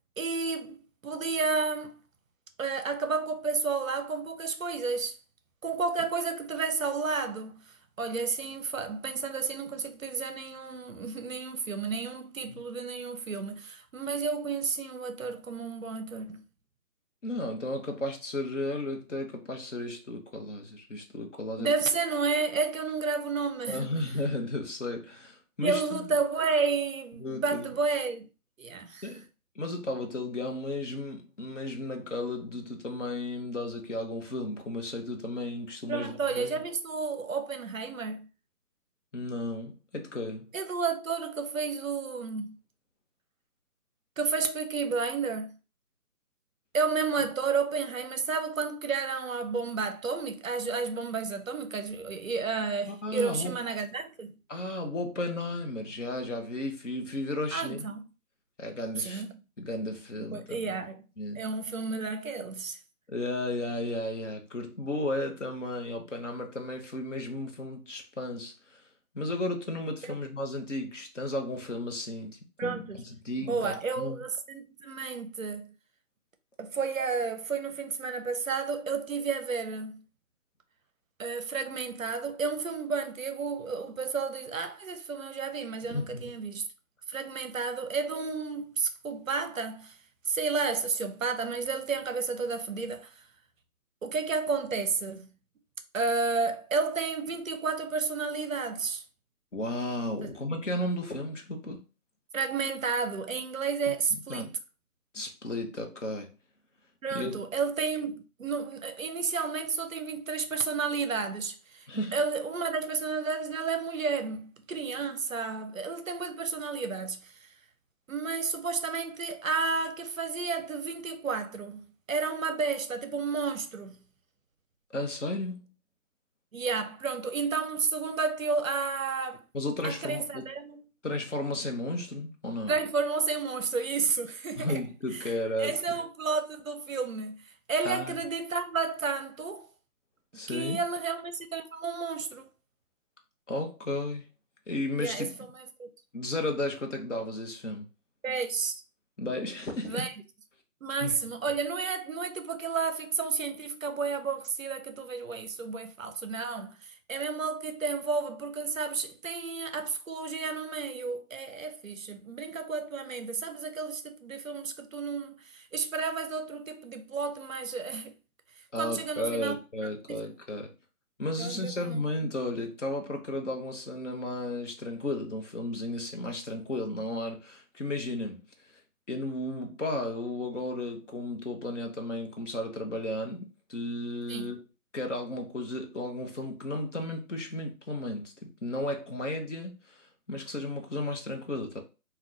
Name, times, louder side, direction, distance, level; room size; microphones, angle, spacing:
voice 1, 0.2-2.0 2.6-5.1 5.6-16.4 21.6-23.9 25.6-28.3 28.6-29.1 35.9-38.3 40.5-42.5 44.2-45.6 46.7-54.3 57.5-58.1 59.0-59.4 60.3-61.0 61.3-62.8 70.0-70.2 72.6-73.0 73.4-75.7 76.6-80.0 81.2-86.7 87.1-90.0 90.3-93.2 94.0-95.3 95.9-99.0 100.2-100.3 102.3-104.5 107.0-117.5 118.1-124.0 126.5-129.4 129.8-130.8 132.7-134.8 135.1-135.3 135.6-139.7 140.5-142.5 145.0-145.9 148.2-148.7 149.8-150.1 150.8-168.1 168.8-169.6 170.1-170.2 171.4-172.0 184.3-184.5, right 4 dB, 60° right, 0.5 m, -31 dB
voice 2, 17.2-21.7 23.7-26.1 27.2-27.6 29.0-29.2 29.6-36.5 39.1-40.5 52.9-53.6 54.5-57.9 58.6-59.2 59.6-60.7 61.2-61.5 63.1-68.8 69.1-72.8 73.2-74.2 85.9-86.2 99.5-101.8 103.9-104.0 104.3-104.5 105.1-106.3 107.1-107.4 111.9-112.2 124.9-125.7 129.5-130.5 131.0-132.8 134.5-135.8 137.8-138.2 140.3-140.8 143.5-144.3 144.7-145.5 146.1-147.8 149.2-150.1 151.0-151.2 168.7-170.7 171.2-178.4 179.1-184.6 184.9-191.8, left 1 dB, 55° left, 0.7 m, -34 dB
2.4 x 2.3 x 3.6 m
figure-of-eight pair, 175°, 45 cm